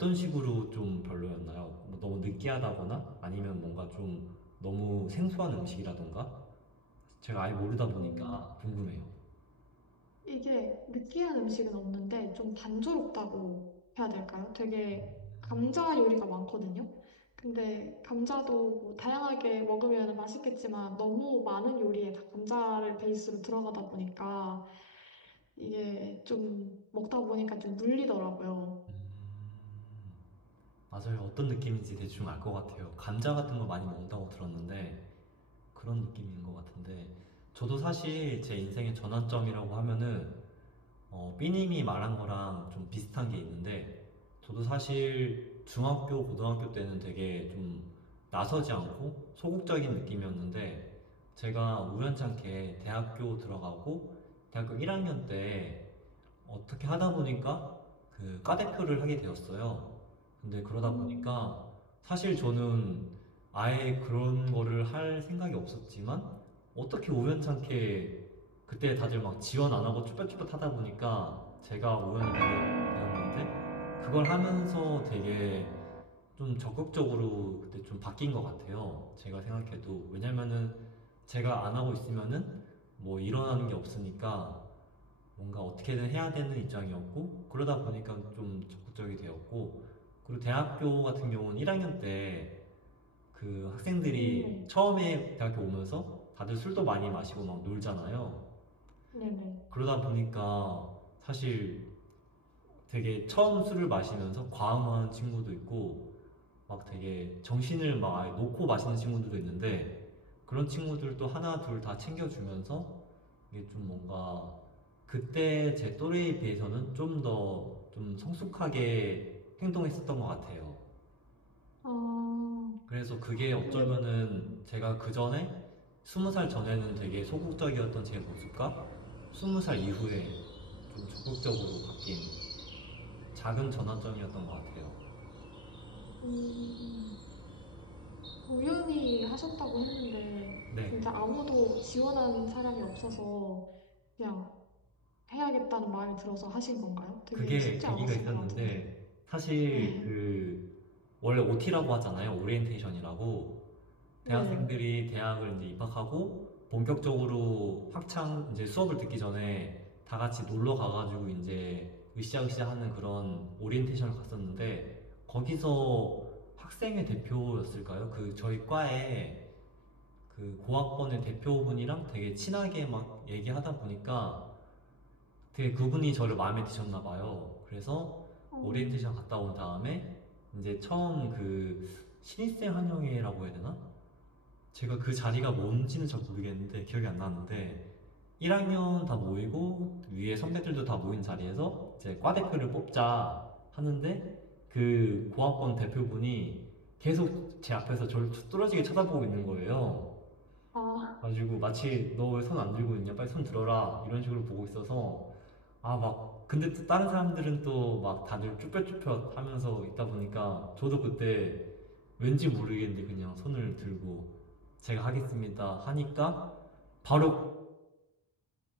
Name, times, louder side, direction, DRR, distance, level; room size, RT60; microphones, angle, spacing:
voice 1, 0.0-4.3 4.6-6.3 7.2-9.1 15.2-15.6 28.9-30.2 30.9-35.0 35.7-40.3 41.1-43.9 44.4-47.9 48.3-50.8 51.4-54.1 54.5-55.8 56.4-57.7 58.1-59.9 60.4-61.6 62.0-63.1 63.5-66.3 66.7-68.1 68.7-72.7 73.0-73.6 74.0-75.9 76.3-80.8 81.3-82.6 83.0-84.6 85.4-89.9 90.2-92.5 93.3-98.4 99.7-100.9 101.2-101.8 102.6-106.0 106.7-109.9 110.5-112.9 113.5-114.6 115.1-119.3 119.6-120.8 122.9-125.6 126.0-128.8 129.3-130.4 130.9-132.4 133.3-135.0 140.7-141.0 147.3-148.9 149.3-150.6 151.2-153.5 154.2-156.4 156.7-159.8 160.1-164.9 165.3-166.2 166.6-169.4 170.3-174.4 175.5-178.2 178.6-180.2 180.5-183.8 184.7-187.8 188.4-193.4 193.7-194.3 194.7-196.6 197.0-200.1 201.2-205.5 205.8-211.6 212.2-214.3 214.8-216.5 217.0-217.3, right 2 dB, 35° right, 1 dB, 6.5 m, -34 dB
voice 2, 8.0-8.4 10.2-13.6 14.0-15.0 15.5-16.8 17.4-28.7 60.8-61.5 72.5-72.9 94.1-94.6 99.1-99.6 121.8-122.8 123.3-123.9 124.4-124.6 136.2-137.2 138.5-140.5 140.9-143.6 144.2-144.4 145.3-148.8 149.7-150.1 154.2-154.7 178.5-179.0 200.7-201.2, left 2 dB, 40° left, 2 dB, 2.8 m, -34 dB
sound 1, 70.3-71.7 72.2-76.0, right 4 dB, 70° right, 2.1 m, -37 dB
sound 2, 126.1-143.2, right 1 dB, 10° right, 4.0 m, -47 dB
29.5 x 13.5 x 8.1 m, 1.0 s
wide cardioid pair, 95°, 47 cm